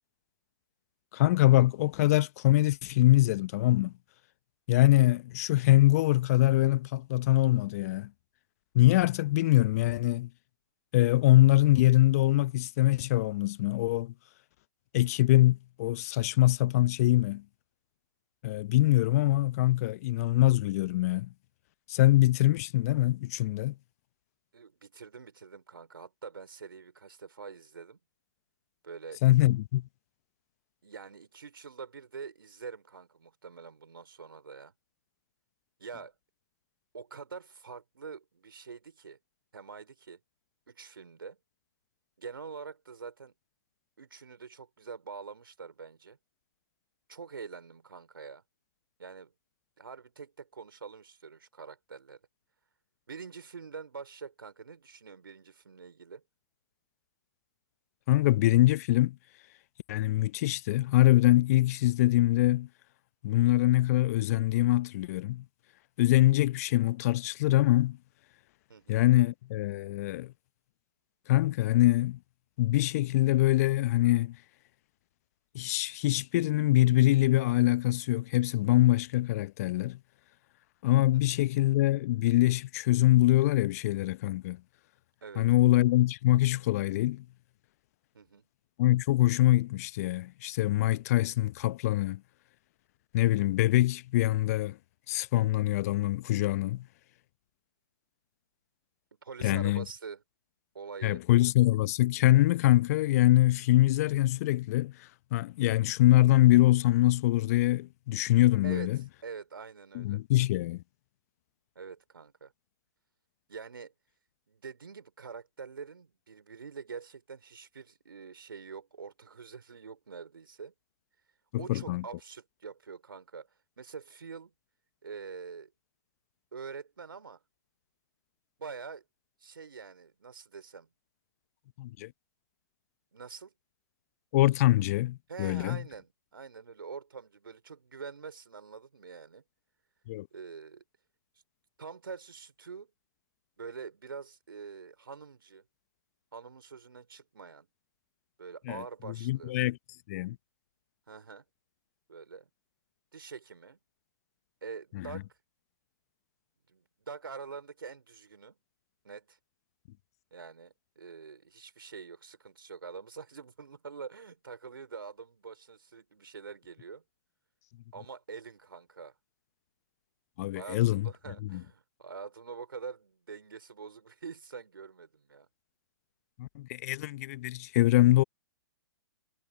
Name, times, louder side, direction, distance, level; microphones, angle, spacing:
voice 1, 1.1-3.9 4.7-8.1 8.7-10.3 10.9-14.1 14.9-17.4 18.4-21.3 21.9-23.8 29.2-29.9 58.1-59.2 59.9-62.7 63.2-65.4 66.0-68.0 68.9-70.3 71.3-72.2 72.6-74.4 75.5-80.0 80.8-84.6 85.4-87.2 88.8-92.2 93.1-94.8 95.1-96.9 99.4-99.8 101.0-109.0 109.9-110.8 121.5-122.0 131.8-132.1 134.3-135.8 140.1-140.3 148.7-148.8 149.2-149.8 150.1-150.4 154.9-155.1 170.4-171.1 171.4-171.6 176.4-178.2, left 16 dB, 45° left, 0.8 m, -24 dB
voice 2, 24.5-28.0 28.8-29.2 30.8-34.7 35.8-36.1 36.9-39.2 39.5-40.2 40.7-41.4 42.2-43.3 44.0-46.2 47.1-48.4 49.0-49.3 49.8-52.2 53.1-56.2 68.7-69.0 81.1-81.2 85.2-85.5 88.1-88.4 99.2-100.2 100.7-101.2 108.6-108.9 109.2-110.2 111.7-112.5 113.5-113.9 114.5-120.7 121.6-123.5 123.8-124.5 125.0-125.7 126.5-127.4 128.6-129.0 129.4-130.9 133.1-133.5 135.3-139.4 140.3-140.8 141.8-142.9 143.6-145.6 146.3-147.7 148.4-149.5 151.1-151.4 152.1-152.5 153.1-153.8 154.6-155.3 156.7-158.6 159.0-159.4 160.3-167.0 167.9-169.1 170.5-175.5, right 5 dB, 80° right, 3.4 m, -45 dB
figure-of-eight pair, 125°, 12 cm